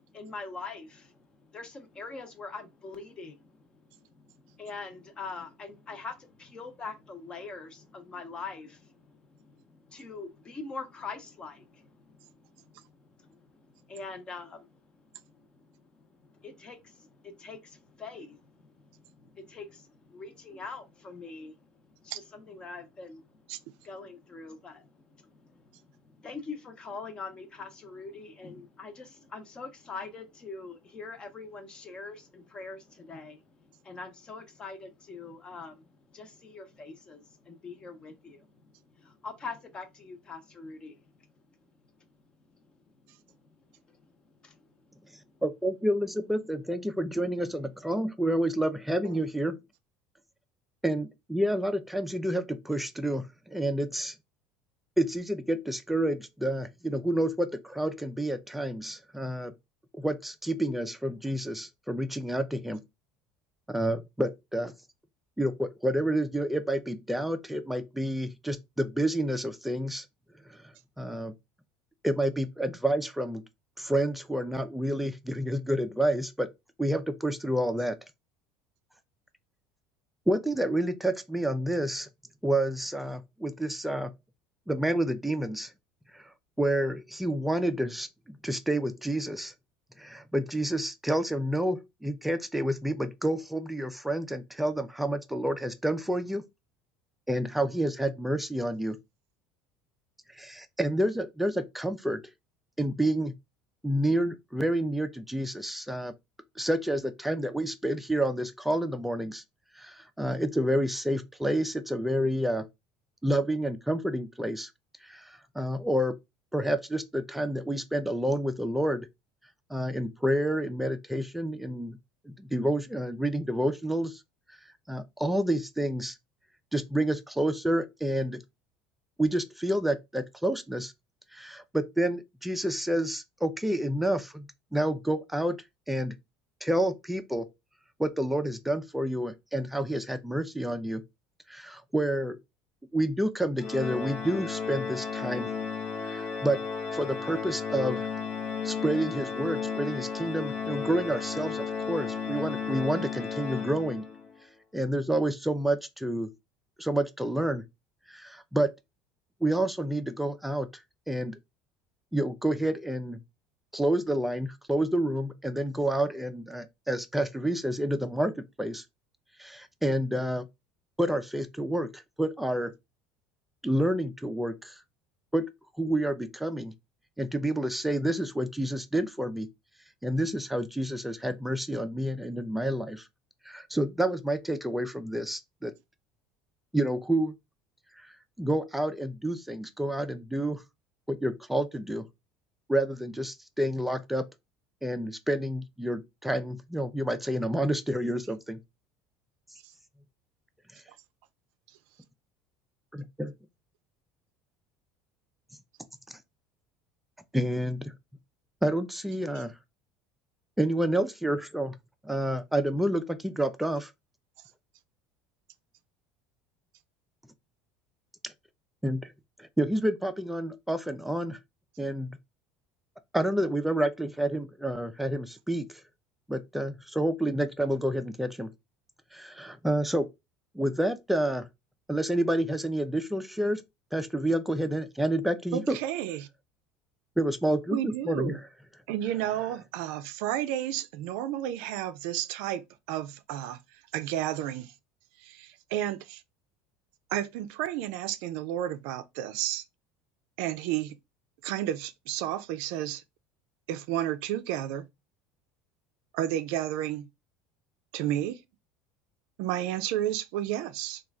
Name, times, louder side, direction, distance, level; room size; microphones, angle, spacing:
voice 1, 0.1-1.1 1.5-3.6 4.0-9.0 9.3-12.3 12.6-13.4 13.9-14.8 15.1-15.8 16.2-23.2 23.8-25.8 26.2-33.4 33.8-35.8 36.1-38.5 39.0-41.0 43.3-43.4 43.9-44.0 44.4-44.6, left 4 dB, 30° left, 0.8 m, -43 dB
voice 2, 45.4-49.6 50.8-54.1 55.0-59.5 59.9-62.8 63.7-64.7 65.4-70.0 70.5-70.6 71.0-71.3 72.0-73.4 73.8-76.5 76.8-78.0 80.3-82.1 82.4-84.1 84.7-85.7 86.1-86.2 86.6-89.5 90.0-96.4 97.3-99.0 100.3-102.2 102.8-103.3 103.8-106.1 106.6-109.4 109.8-112.7 113.2-114.7 115.0-116.2 116.5-119.1 119.7-122.0 122.2-124.2 124.9-126.2 126.7-128.4 129.2-130.9 131.3-135.6 135.9-136.2 136.6-137.5 138.0-141.0 141.5-142.4 142.9-145.5 146.0-146.6 146.9-148.1 148.6-154.0 154.7-156.3 156.8-157.6 158.1-158.7 159.4-160.7 161.1-161.4 162.1-163.2 163.7-168.8 169.4-170.5 171.0-172.7 173.6-174.7 175.3-175.5 175.8-176.7 177.2-179.5 180.0-183.1 183.5-185.7 186.7-187.3 188.0-188.1 188.4-190.6 191.1-192.1 192.7-194.2 194.8-198.6 202.9-203.3 206.1-206.2 207.3-207.9 208.6-209.5 210.6-211.7 212.0-213.9 218.2-218.3 218.8-219.1 219.4-221.4 221.8-222.2 223.1-225.8 226.3-228.5 229.1-230.1 230.5-231.5 231.9-233.6 233.9-235.8 237.2-238.4, right 1 dB, 5° right, 0.4 m, -29 dB
Organ, 143.6-154.3, left 6 dB, 65° left, 0.9 m, -34 dB
voice 3, 235.5-236.3 237.7-238.4 238.9-243.6 243.9-244.7 245.2-246.2 247.1-249.6 250.4-251.0 251.4-253.0 253.7-254.9 256.1-257.1 257.9-258.4 259.4-261.0, right 12 dB, 75° right, 0.4 m, -31 dB
3.0 x 2.4 x 3.5 m
supercardioid pair, 110°, 3 cm